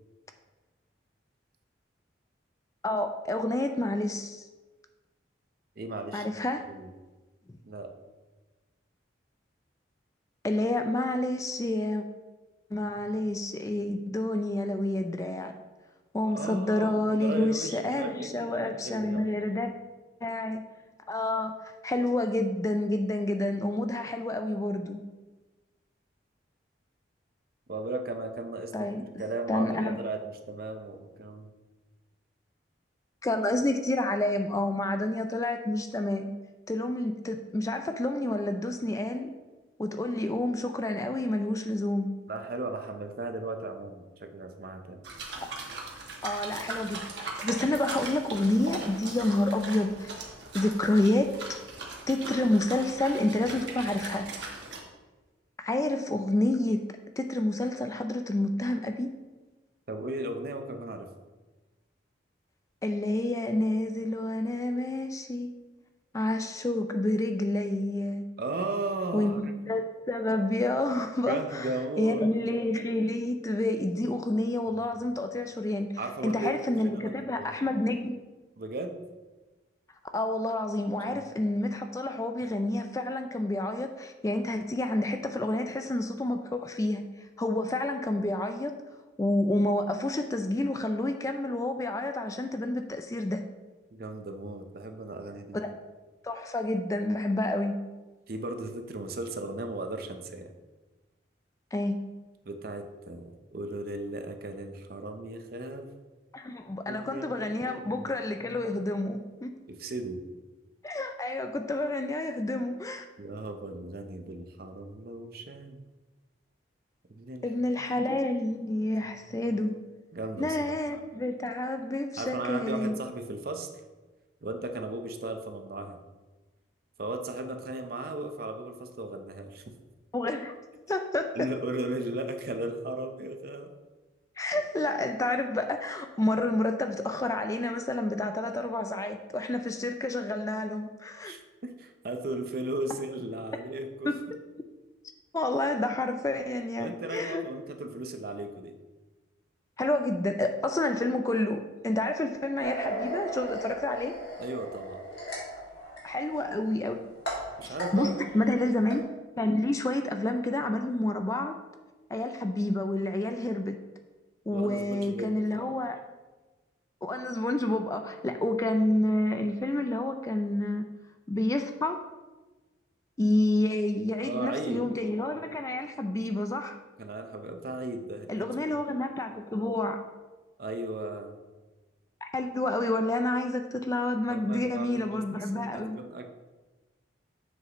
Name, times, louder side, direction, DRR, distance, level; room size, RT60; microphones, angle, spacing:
voice 1, 2.8-4.5 6.1-6.7 10.4-12.0 12.7-15.5 16.1-19.7 20.2-20.6 21.1-25.0 28.7-29.0 29.5-30.0 33.2-36.3 36.7-39.3 39.8-42.2 45.4-45.5 46.2-50.2 50.5-51.6 52.1-54.3 55.6-56.8 57.2-59.1 62.8-65.5 66.1-68.2 69.1-75.9 76.2-78.3 80.1-87.0 87.4-88.7 89.2-93.4 95.5-95.7 96.2-97.7 101.7-102.0 106.3-109.5 110.8-113.1 117.4-119.8 120.4-123.0 130.1-130.5 130.9-131.5 134.4-141.3 144.0-144.4 145.3-147.4 149.8-154.1 156.0-157.0 157.6-159.0 159.4-161.5 162.1-163.8 164.5-166.0 167.0-170.8 171.3-172.0 173.2-176.8 178.3-180.0 182.2-186.0, left 1 dB, 15° left, 7 dB, 0.3 m, -29 dB
voice 2, 5.8-6.2 6.7-6.9 7.6-7.9 16.3-19.3 27.7-31.5 42.3-45.0 59.9-61.1 68.4-69.5 71.3-72.3 76.0-76.5 76.8-77.5 78.6-79.0 81.1-81.2 93.9-95.6 98.3-100.5 102.4-105.9 106.9-108.1 108.4-108.6 109.7-110.2 113.2-115.8 117.1-117.5 117.8-117.9 119.0-119.5 120.1-120.7 122.2-123.7 124.4-126.0 127.0-129.6 131.4-133.7 141.2-144.1 146.8-148.7 154.4-155.0 157.6-158.2 164.5-165.3 174.2-174.9 177.0-178.5 180.6-181.3 184.3-186.3, right 2 dB, 50° right, 6 dB, 0.6 m, -36 dB
sound 1, 45.0-54.8, right 3 dB, 65° right, 1.2 m, -39 dB
sound 2, 152.6-158.5 158.8-159.0, right 1 dB, 60° left, 1.9 m, -36 dB
7.3 x 6.4 x 3.0 m, 1.2 s
head